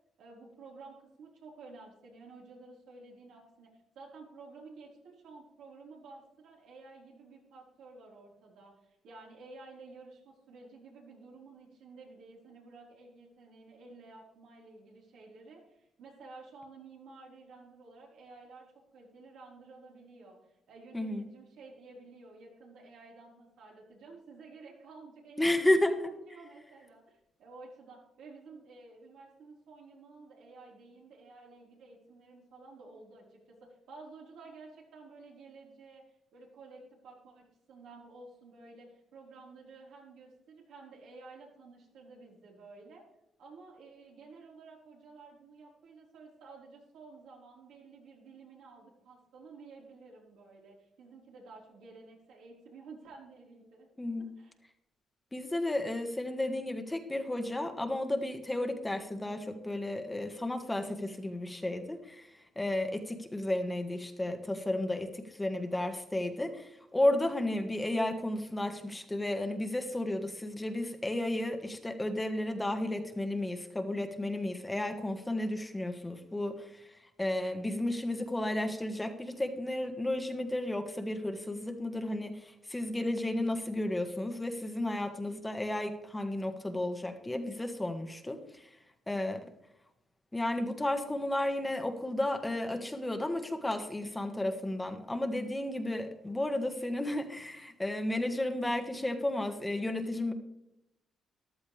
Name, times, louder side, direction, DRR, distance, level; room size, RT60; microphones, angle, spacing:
voice 1, 0.2-43.0 43.4-53.9 54.2-54.5, right 3 dB, 85° right, -3 dB, 4.3 m, -52 dB
voice 2, 20.9-21.3 25.4-25.9 54.0-54.3 55.3-62.3 62.5-76.9 77.2-88.7 89.1-89.4 90.3-100.3, left 1 dB, 15° left, 6 dB, 1.5 m, -33 dB
14.0 x 11.5 x 3.4 m, 0.86 s
cardioid pair, 85°, 0 cm